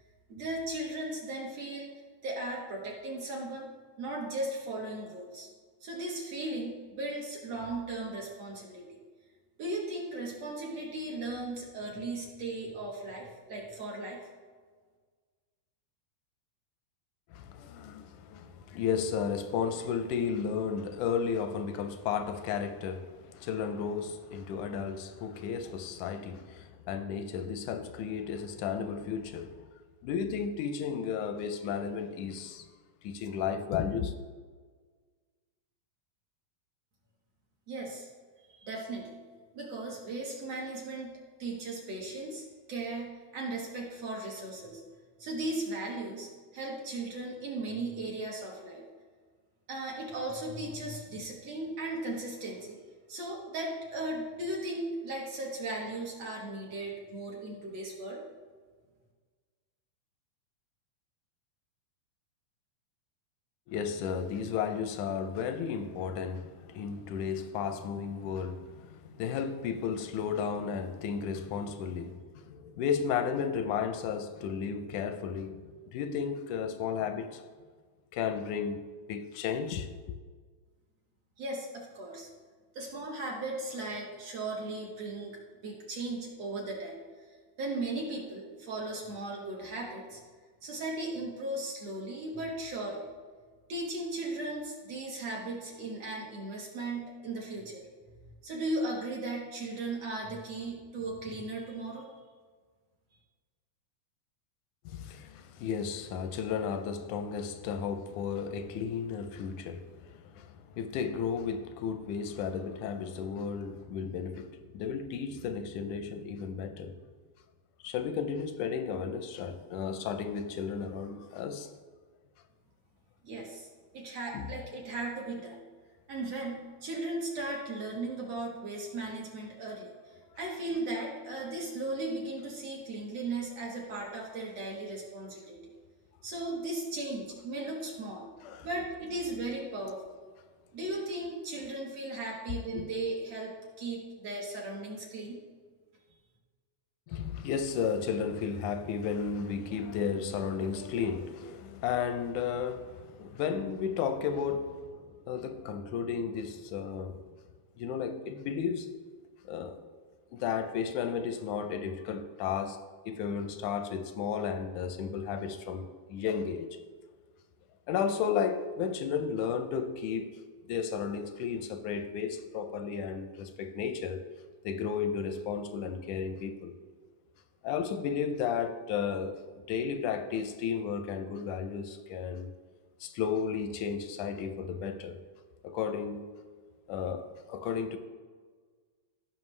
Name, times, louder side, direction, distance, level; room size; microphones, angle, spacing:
voice 1, 0.3-1.9 2.2-3.7 4.0-5.5 5.8-9.0 9.6-14.2 37.7-38.1 38.5-39.1 39.5-44.8 45.2-48.8 49.7-52.8 53.1-58.2 81.4-82.3 82.7-85.4 85.6-87.0 87.6-90.2 90.6-93.1 93.7-97.9 98.4-102.1 123.2-123.7 123.9-125.6 126.1-129.9 130.4-135.6 136.2-138.3 138.6-140.0 140.7-143.5 143.8-145.4, right 2 dB, 55° right, 2.1 m, -37 dB
voice 2, 17.3-29.6 30.0-32.7 33.0-34.1 63.7-75.6 75.9-77.4 78.1-78.8 79.1-80.2 104.9-117.0 117.8-121.7 124.3-124.5 138.4-138.7 142.8-142.9 147.1-155.0 155.3-157.2 157.8-158.9 159.4-159.8 160.3-166.8 167.9-170.3 170.7-174.3 174.6-176.8 177.6-179.4 179.7-182.5 183.0-185.2 185.6-186.3 186.9-188.0, left 7 dB, 80° left, 1.8 m, -33 dB
16.5 x 6.0 x 3.2 m
omnidirectional pair, 4.0 m